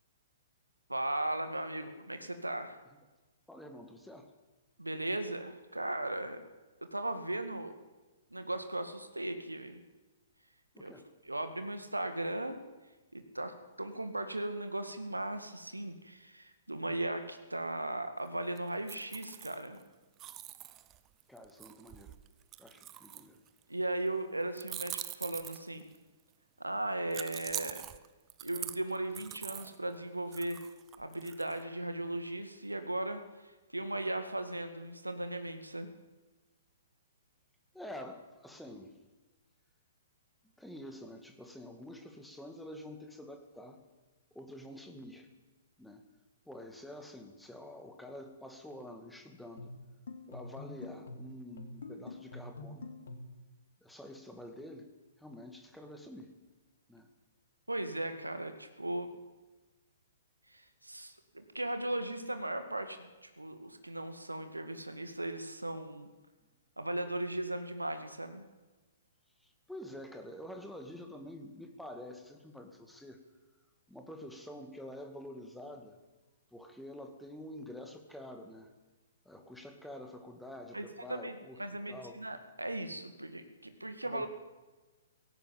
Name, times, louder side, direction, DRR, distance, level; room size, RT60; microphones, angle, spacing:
voice 1, 0.9-2.8 4.8-6.4 6.8-7.8 8.3-9.8 10.8-10.9 11.3-12.6 13.1-19.8 23.7-25.8 26.6-27.8 28.4-30.6 31.0-33.2 33.7-35.9 57.7-59.1 60.5-66.1 66.8-68.5 80.7-84.3, right 1 dB, 85° right, 8 dB, 2.1 m, -37 dB
voice 2, 3.5-4.3 10.7-11.1 21.3-22.2 22.6-23.4 37.7-39.0 40.6-43.8 44.3-45.3 45.8-46.0 46.5-49.7 50.3-52.9 53.8-54.9 55.2-56.3 56.9-57.1 69.4-73.2 73.9-76.0 76.5-78.7 79.3-81.6 81.9-82.2 84.0-84.3, left 1 dB, ahead, 5 dB, 2.2 m, -48 dB
sound 1, 18.6-19.8 20.2-23.6 24.6-26.0 27.1-29.8 30.3-31.6, right 13 dB, 25° right, 0.9 m, -44 dB
sound 2, 49.6-53.4, left 3 dB, 60° left, 2.8 m, -46 dB
17.5 x 17.0 x 9.0 m, 1.2 s
figure-of-eight pair, 120°, 0 cm